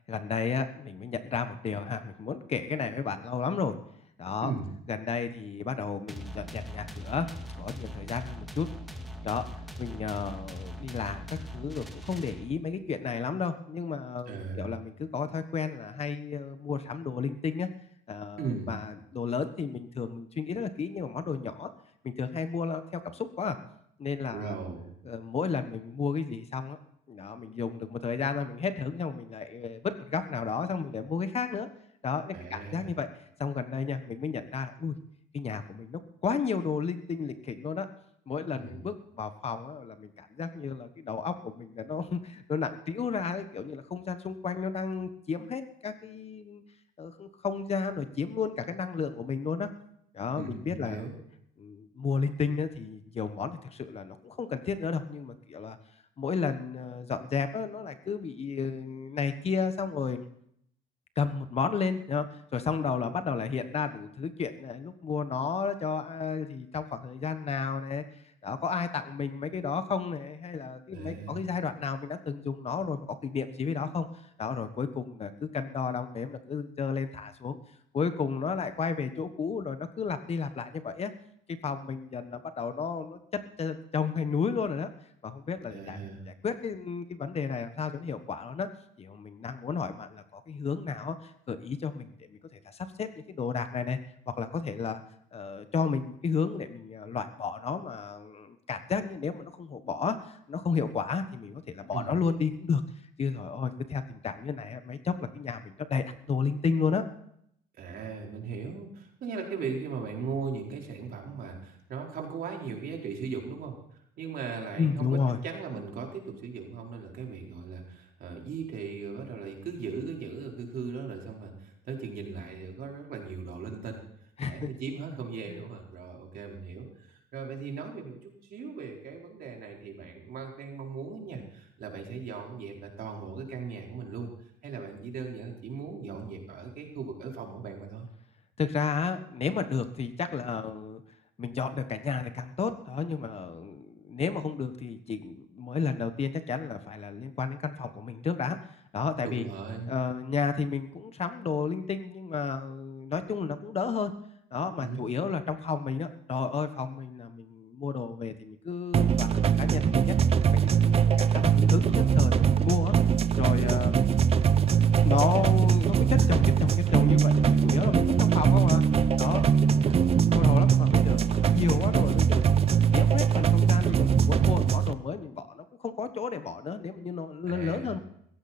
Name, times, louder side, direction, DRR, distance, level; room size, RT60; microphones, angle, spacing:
voice 1, 0.1-3.8 4.2-4.5 4.9-7.3 7.6-8.7 9.2-17.7 18.1-21.7 22.0-23.6 24.0-24.6 25.0-26.8 27.1-31.7 32.0-33.1 33.4-34.9 35.3-37.9 38.3-46.6 47.0-49.7 50.1-51.0 51.6-55.8 56.2-60.3 61.2-68.0 68.4-74.1 74.4-77.6 77.9-81.1 81.5-83.2 83.6-84.9 85.2-86.0 86.3-88.7 89.0-94.0 94.4-95.0 95.3-102.8 103.2-107.0 114.8-115.4 124.4-124.7 125.5-125.6 138.6-141.0 141.4-148.6 148.9-149.5 149.9-154.1 154.5-160.2 160.8-162.9 163.4-163.9 165.0-168.8 169.2-169.4 170.3-178.0, left 5 dB, 40° left, 10 dB, 1.3 m, -32 dB
sound 1, 6.1-12.8, equal, ahead, 2.0 m, -41 dB
voice 2, 14.3-14.7 18.4-18.7 24.3-24.9 32.3-32.9 38.5-38.8 50.4-51.2 70.9-71.4 85.7-86.2 101.9-102.2 107.8-124.0 124.4-134.3 134.6-138.1 149.2-149.9 154.8-155.1 163.6-164.0 169.7-170.0 177.5-178.0, right 5 dB, 60° right, 0 dB, 4.5 m, -38 dB
sound 2, 158.9-174.9, right 7 dB, 35° right, 0.7 m, -22 dB
16.5 x 15.0 x 4.3 m, 0.69 s
cardioid pair, 110°, 17 cm